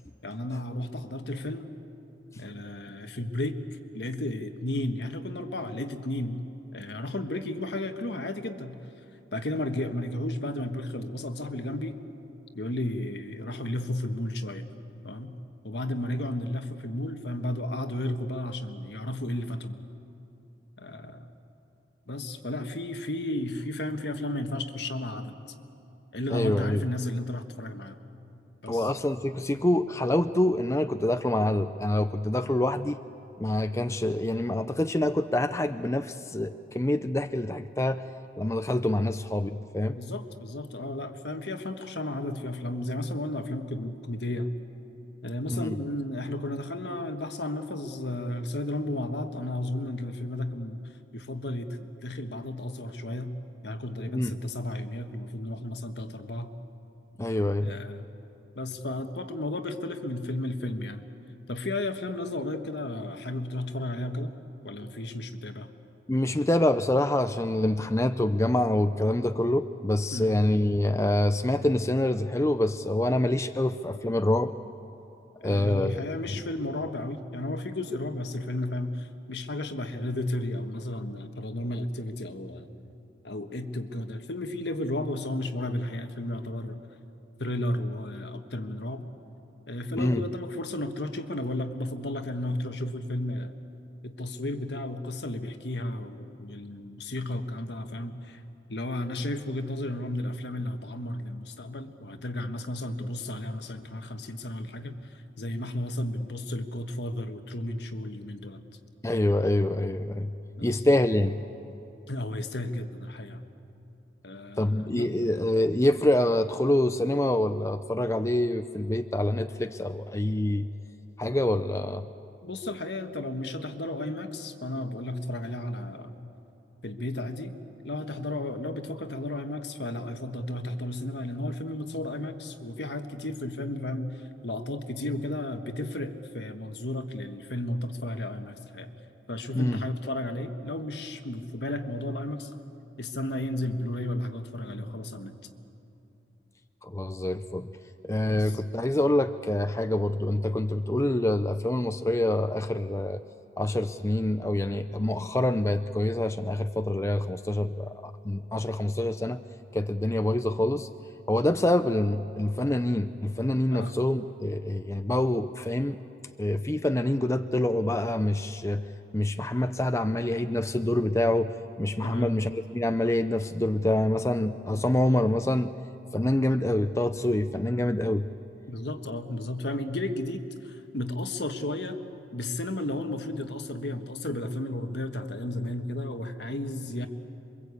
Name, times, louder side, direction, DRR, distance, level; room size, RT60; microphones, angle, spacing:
voice 1, 0.2-1.7 2.3-3.6 3.9-6.5 6.7-8.8 9.3-12.0 12.5-14.7 15.0-15.3 15.6-19.8 20.8-21.3 22.1-25.4 26.1-28.0 28.6-28.9 39.9-44.5 45.2-53.4 53.6-56.5 57.6-58.1 58.5-61.1 61.5-64.3 64.6-65.7 70.1-70.4 75.4-82.7 83.2-86.8 87.4-89.0 89.7-93.6 94.0-98.4 98.7-108.6 110.6-110.8 112.1-113.4 114.2-115.1 122.4-126.2 126.8-127.5 127.8-138.9 139.3-142.5 143.0-145.4 148.3-148.6 163.7-163.9 172.0-172.4 178.7-182.0 182.3-187.1, left 1 dB, 75° left, 7 dB, 1.5 m, -33 dB
voice 2, 26.3-26.8 28.7-33.0 33.4-38.1 38.4-40.0 45.5-45.8 54.1-54.3 57.2-57.7 66.1-74.5 75.4-76.2 90.0-90.2 109.0-110.3 110.6-111.4 114.6-120.7 121.2-122.1 139.5-139.8 146.8-147.7 148.0-153.2 153.6-159.4 159.7-160.9 161.3-166.0 166.4-168.9 169.1-175.7 176.1-178.3, left 1 dB, 15° left, 9 dB, 0.5 m, -26 dB
27.5 x 23.5 x 8.4 m, 2.9 s
head